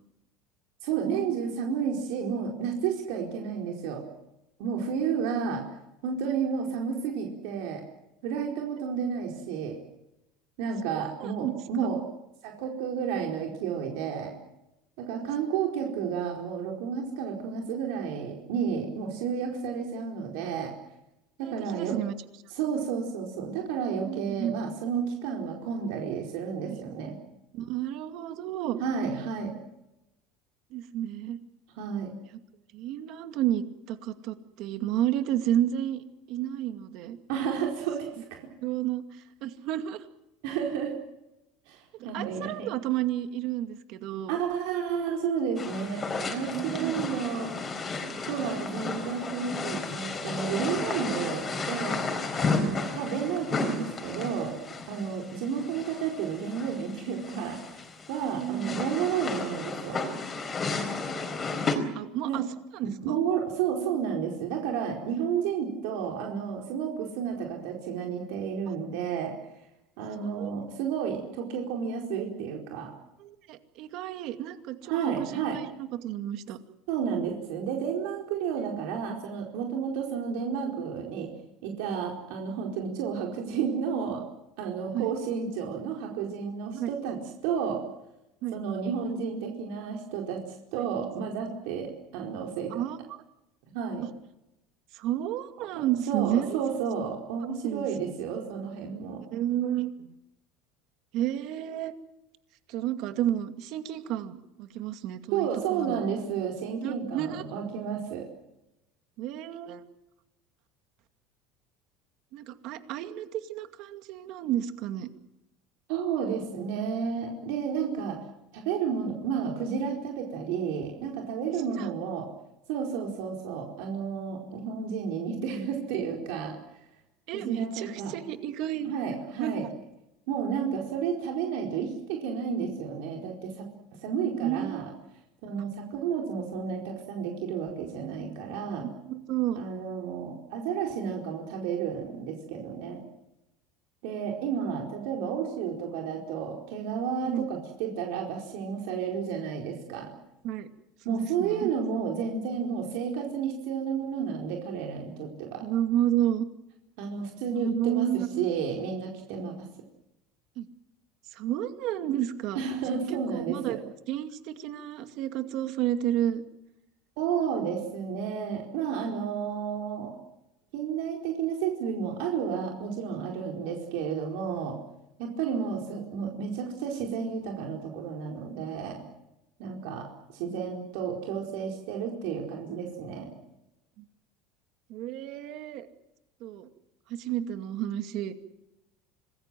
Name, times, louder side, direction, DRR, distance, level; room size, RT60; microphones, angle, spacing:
voice 1, 0.8-4.0 4.6-5.6 6.0-7.8 8.2-9.8 10.6-12.0 12.4-14.3 15.0-20.7 21.4-22.0 22.5-27.2 28.8-29.5 31.8-32.1 37.3-38.1 38.4-38.5 40.4-40.9 41.7-42.7 44.3-47.5 48.3-52.0 52.4-54.6 54.9-60.0 62.2-62.4 62.8-69.3 70.0-72.9 74.9-75.6 76.9-81.3 81.6-84.2 84.6-87.8 88.5-90.4 90.7-92.8 93.7-94.0 95.7-99.2 105.3-108.3 115.9-118.2 118.5-122.3 122.7-126.5 127.5-128.1 128.8-129.7 130.3-133.7 134.0-134.9 135.4-138.9 139.6-143.0 144.0-150.1 151.0-155.6 157.0-159.5 162.5-163.8 167.2-170.2 170.7-174.8 175.2-179.0 179.6-183.3, right 7 dB, 75° right, 1 dB, 4.6 m, -31 dB
voice 2, 10.8-11.9 21.4-22.1 24.0-24.5 26.6-26.8 27.5-28.8 30.7-31.4 32.7-37.2 38.6-40.1 42.1-44.4 46.5-46.9 58.1-58.8 61.7-62.5 62.7-63.2 70.2-70.5 73.2-76.6 78.6-78.9 84.9-85.1 86.7-86.9 88.4-88.6 90.8-90.9 92.7-93.0 94.9-96.6 97.4-97.9 99.3-100.1 101.1-101.9 102.7-106.0 106.8-107.5 109.2-109.8 112.3-115.1 121.8-121.9 127.3-128.9 129.4-129.7 134.4-134.8 138.8-139.6 147.3-147.5 150.4-150.7 151.1-151.7 155.6-156.4 157.5-158.5 160.6-160.7 161.3-162.6 162.9-166.4 169.1-169.5 184.0-184.1 184.9-185.9 186.4-186.7 187.1-188.3, right 12 dB, 55° right, 8 dB, 2.3 m, -31 dB
sound 1, 45.6-61.8, left 4 dB, 20° left, 4.4 m, -33 dB
26.5 x 20.5 x 7.7 m, 0.92 s
cardioid pair, 150°, 0 cm